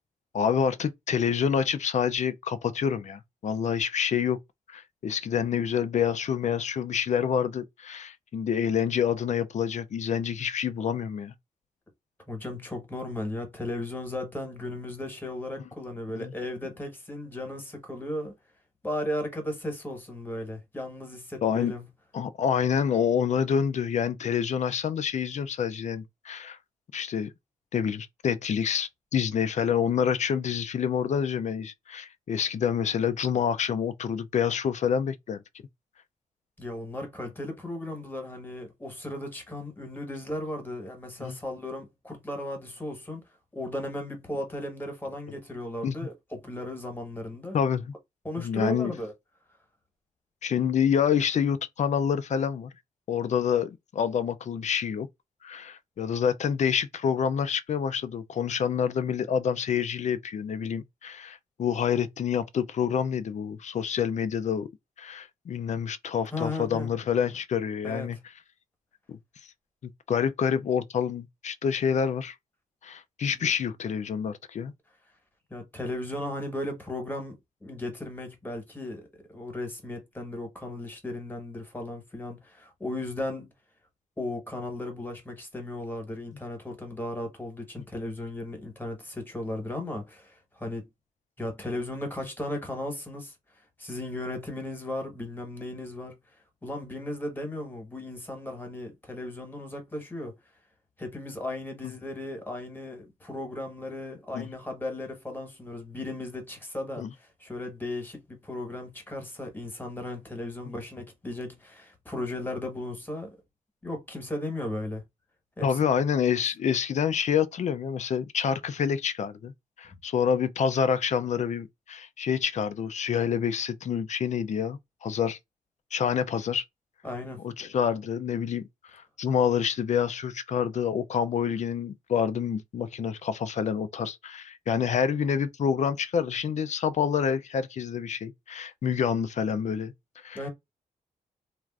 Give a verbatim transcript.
Abi artık televizyonu açıp sadece kapatıyorum ya. Vallahi hiçbir şey yok. Eskiden ne güzel Beyaz Şov, Beyaz Şov bir şeyler vardı. Şimdi eğlence adına yapılacak, izlenecek hiçbir şey bulamıyorum ya. Hocam çok normal ya. Televizyon zaten günümüzde şey olarak kullanıyor. Böyle evde teksin, canın sıkılıyor. Bari arkada ses olsun böyle. Yalnız Aynen, hissetmeyelim. aynen o ona döndü. Yani televizyon açsam da şey izliyorum sadece. Yani işte ne bileyim Netflix, Disney falan onları açıyorum. Dizi film oradan izliyorum. Yani eskiden mesela Cuma akşamı oturduk Beyaz Şov falan beklerdik ya. Ya onlar kaliteli programdılar. Hani o sırada çıkan ünlü diziler vardı. Ya mesela Hı. sallıyorum Kurtlar Vadisi olsun. Oradan hemen bir Polat Alemdar'ı falan getiriyorlardı. Popüler zamanlarında. Tabii. Yani Konuşturuyorlardı. şimdi ya işte YouTube kanalları falan var. Orada da adam akıllı bir şey yok. Ya da zaten değişik programlar çıkmaya başladı. Konuşanlar da millet, adam seyirciyle yapıyor. Ne bileyim bu Hayrettin'in yaptığı program neydi bu? Sosyal medyada ünlenmiş tuhaf Ha, tuhaf ha, ha. adamlar falan çıkarıyor. Yani Evet. garip garip ortalıkta şeyler var. Hiçbir şey yok televizyonda artık ya. Ya televizyona hani böyle program getirmek belki o resmiyettendir, o kanal işlerindendir falan filan. O yüzden o kanallara bulaşmak istemiyorlardır. İnternet ortamı daha rahat olduğu için televizyon yerine interneti seçiyorlardır ama hani ya televizyonda kaç tane kanalsınız? Sizin yönetiminiz var, bilmem neyiniz var. Ulan biriniz de demiyor mu? Bu insanlar hani televizyondan uzaklaşıyor. Hepimiz aynı dizileri, aynı programları, aynı haberleri falan sunuyoruz. Birimizde çıksa da şöyle değişik bir program çıkarsa, insanlar hani televizyon başına kitleyecek projelerde bulunsa yok kimse demiyor böyle. Hepsi Abi aynen es- eskiden şeyi hatırlıyorum ya mesela Çarkıfelek çıkardı. Sonra bir pazar akşamları bir şey çıkardı. O Süheyl ile Behzettin Uygun şey neydi ya? Pazar. Şahane Pazar. aynen. O çıkardı. Ne bileyim Cumalar işte Beyaz Şov çıkardı. Okan Bayülgen'in vardı makine kafa falan o tarz. Yani her güne bir program çıkardı. Şimdi sabahlar her, herkeste bir şey. Müge Anlı falan böyle.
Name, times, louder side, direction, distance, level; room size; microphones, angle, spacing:
voice 1, 0.3-4.4 4.7-11.3 16.2-16.3 21.4-21.7 22.1-26.6 26.9-27.3 27.7-35.4 41.2-41.4 45.8-46.0 47.5-47.9 48.4-48.9 50.4-52.7 53.1-55.1 55.4-64.7 65.0-68.2 69.1-69.2 69.8-72.3 72.8-74.7 104.3-104.5 107.0-107.1 115.6-119.5 119.8-125.4 125.9-126.6 127.4-139.9 140.2-140.4, left 7 dB, 55° left, 0.4 m, -27 dB
voice 2, 12.3-18.3 18.8-21.9 36.6-43.2 43.5-47.6 48.2-49.1 66.3-66.9 67.8-68.2 73.3-73.5 75.5-83.5 84.2-90.8 91.4-93.3 93.8-96.2 96.6-100.3 101.0-113.4 113.8-115.0 115.6-115.8 127.0-127.4 140.3-140.5, left 1 dB, 15° left, 1.2 m, -36 dB
3.2 x 2.5 x 2.3 m
wide cardioid pair, 125°, 14 cm